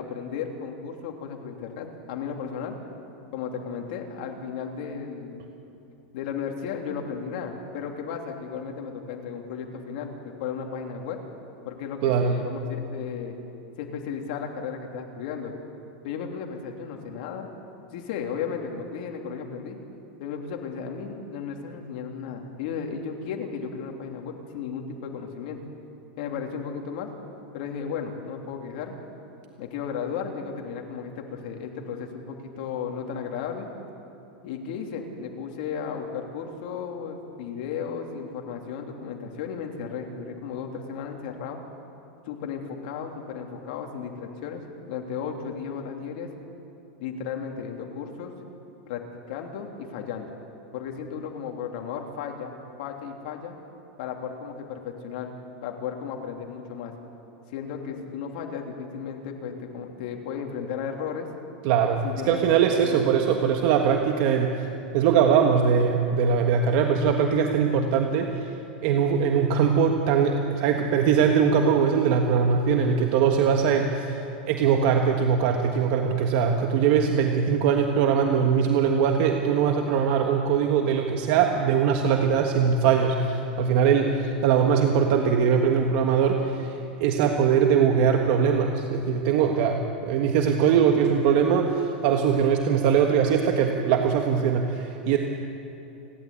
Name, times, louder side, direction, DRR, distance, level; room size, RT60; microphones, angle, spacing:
voice 1, 0.0-2.8 3.3-5.4 6.1-11.2 11.6-13.4 13.8-15.5 16.0-17.5 17.9-19.8 20.2-25.7 26.2-27.1 27.5-28.9 29.6-33.7 34.4-41.6 42.3-44.6 44.9-46.3 47.0-48.3 48.9-49.0 49.3-50.3 50.7-53.5 54.0-55.3 55.6-56.9 57.5-61.3 62.0-62.6 62.8-63.0, left 6 dB, 60° left, 2 dB, 3.1 m, -34 dB
voice 2, 12.0-12.3 61.6-64.7 64.9-68.3 68.8-74.2 74.5-95.2, right 7 dB, 55° right, 3 dB, 1.5 m, -21 dB
29.5 x 12.0 x 8.5 m, 3.0 s
supercardioid pair, 145°, 5 cm